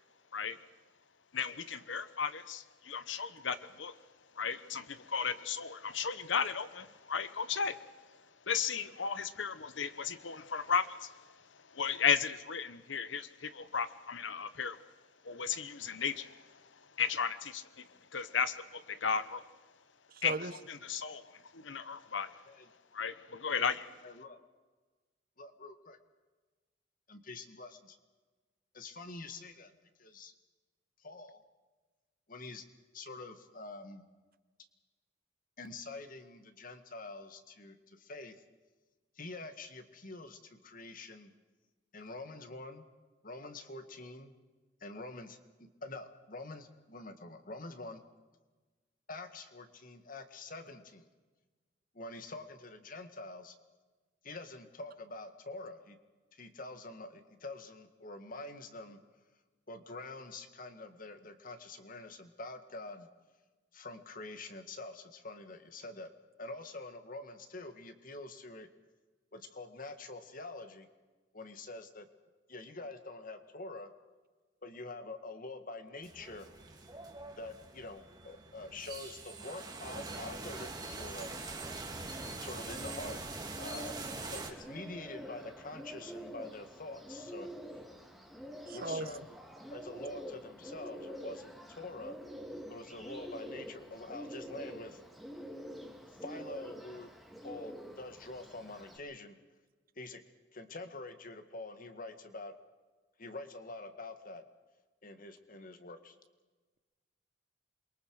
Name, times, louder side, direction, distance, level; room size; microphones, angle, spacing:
voice 1, 1.3-4.0 4.3-14.8 15.2-19.4 20.2-20.3 20.7-22.5 22.9-23.9, left 6 dB, 80° left, 1.0 m, -35 dB
voice 2, 20.1-20.5 88.7-89.1, right 2 dB, 50° right, 1.0 m, -36 dB
voice 3, 24.0-24.4 25.4-26.0 27.1-28.0 28.7-29.7 30.0-30.3 31.0-31.4 32.3-32.7 32.9-34.1 35.6-38.4 39.2-41.3 41.9-42.9 43.2-44.3 44.8-48.0 49.1-51.1 51.9-53.6 54.2-56.0 56.3-59.0 59.7-63.1 63.7-66.1 66.4-68.7 69.3-70.9 71.3-72.1 72.5-73.9 74.6-76.5 77.4-81.3 82.4-83.2 83.6-84.0 84.3-87.5 88.7-89.4 89.7-92.2 92.7-95.0 96.1-97.1 97.4-99.4 100.0-100.2 100.5-102.5 103.2-104.4 105.0-106.2, left 2 dB, 50° left, 2.0 m, -46 dB
sound 1, 76.0-84.5, right 3 dB, 20° right, 2.3 m, -43 dB
Bird, 81.7-99.0, equal, ahead, 2.2 m, -47 dB
28.0 x 23.0 x 4.9 m
head